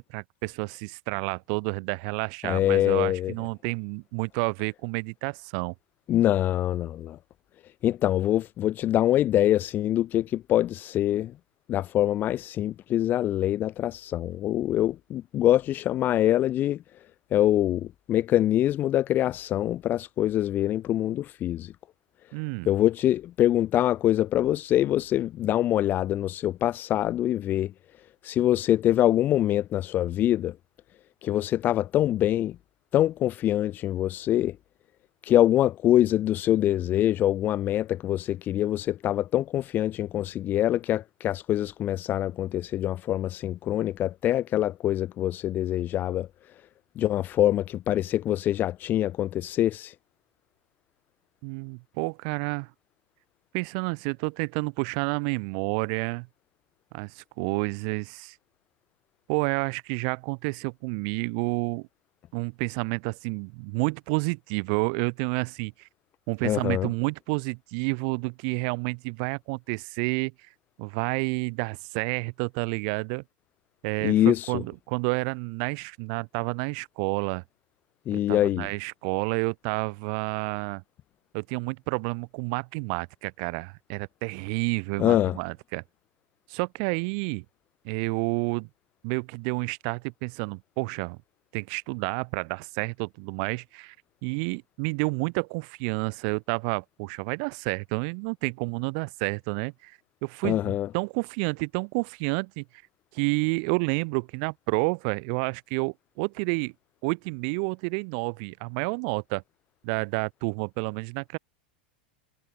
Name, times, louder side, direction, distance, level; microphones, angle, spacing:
voice 1, 0.0-5.7 22.3-22.7 51.4-52.7 53.5-56.3 56.9-58.3 59.3-61.9 62.3-65.9 66.3-70.3 70.8-73.2 73.8-77.4 78.1-80.8 81.3-85.8 86.5-87.4 87.8-88.7 89.0-91.2 91.5-93.9 94.2-99.9 100.2-102.6 103.1-106.7 107.0-109.4 109.8-111.4, right 40 dB or more, 55° right, 4.9 m, -30 dB
voice 2, 2.4-3.3 6.1-7.2 7.8-11.3 11.7-16.8 17.3-21.7 22.7-27.7 28.2-30.6 31.2-32.6 32.9-34.6 35.2-46.3 47.0-49.9 66.4-66.9 74.0-74.6 78.1-78.7 85.0-85.4 100.4-100.9, left 12 dB, 35° left, 2.2 m, -24 dB
hypercardioid pair, 95°, 5 cm